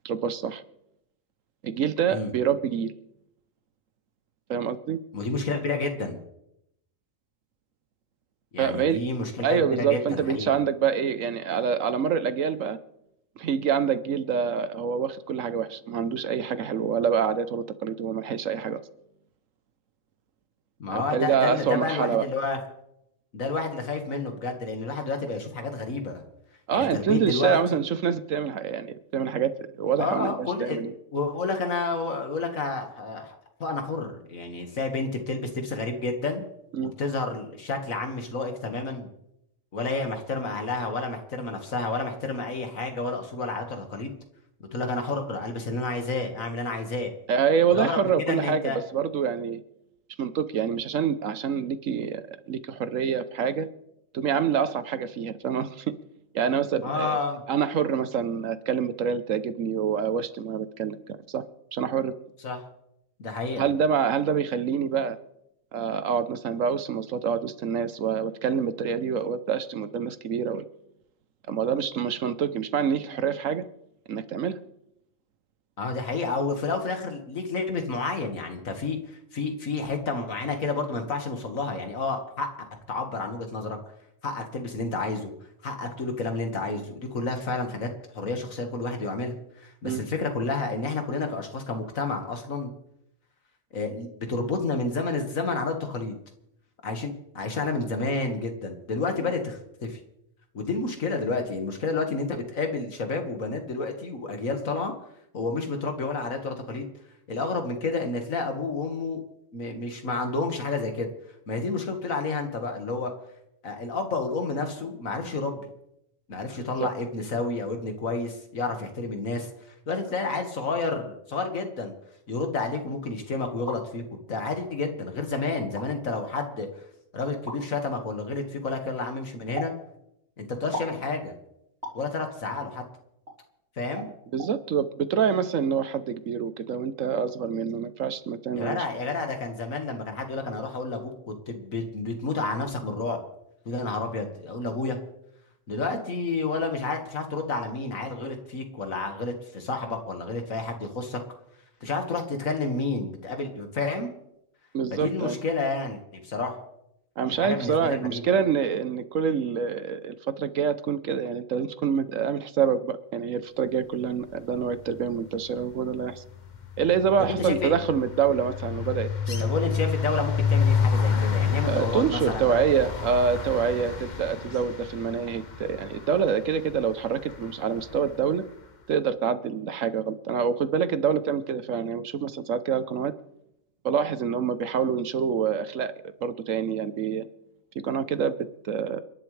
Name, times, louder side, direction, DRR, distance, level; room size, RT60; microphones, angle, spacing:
voice 1, 0.0-0.6 1.6-2.9 4.5-5.0 8.6-9.0 9.4-12.8 13.4-18.8 20.9-22.2 26.7-30.9 36.7-36.9 47.3-49.6 50.2-53.7 54.1-55.8 56.3-57.2 57.5-61.0 61.3-61.4 61.7-62.1 63.6-65.2 65.7-70.6 71.5-73.6 74.1-74.6 89.8-90.0 99.2-99.3 116.8-116.9 134.3-138.9 154.7-155.4 157.2-166.2 166.8-169.5 171.7-178.4 178.9-183.1 183.8-185.9 186.2-187.2 187.8-188.4 188.6-189.0, right 7 dB, 70° right, 13 dB, 1.2 m, -26 dB
voice 2, 5.1-6.2 8.5-10.5 20.8-22.6 23.3-26.2 26.7-27.8 30.0-30.8 31.1-33.3 33.6-36.5 36.8-39.1 39.7-44.2 44.7-47.1 47.7-48.8 56.8-57.4 62.4-62.6 63.2-63.7 75.8-82.6 82.9-83.8 84.2-85.3 85.6-92.7 93.7-96.2 96.8-100.0 100.5-104.9 105.3-106.9 107.3-109.2 109.5-111.1 111.5-113.1 113.6-115.7 116.3-119.5 119.9-121.9 122.3-124.0 124.3-126.7 127.1-129.7 130.4-131.4 131.9-132.8 133.8-134.1 138.6-143.2 143.7-145.0 145.7-151.2 151.8-154.1 154.9-156.6 157.3-158.4 167.2-167.7 169.4-172.7, left 3 dB, 75° left, 5 dB, 2.1 m, -30 dB
sound 1, 123.4-123.8 124.7-124.8 125.6-125.9 127.5-127.6 129.6-129.8 130.7-131.0 131.8-132.0 133.3-133.4 134.0-134.1 134.4-134.5, equal, 50° right, 3.4 m, -35 dB
sound 2, 164.6-165.0 165.3-178.4, left 6 dB, 35° left, 1.0 m, -29 dB
29.0 x 11.0 x 3.3 m, 0.80 s
omnidirectional pair, 1.4 m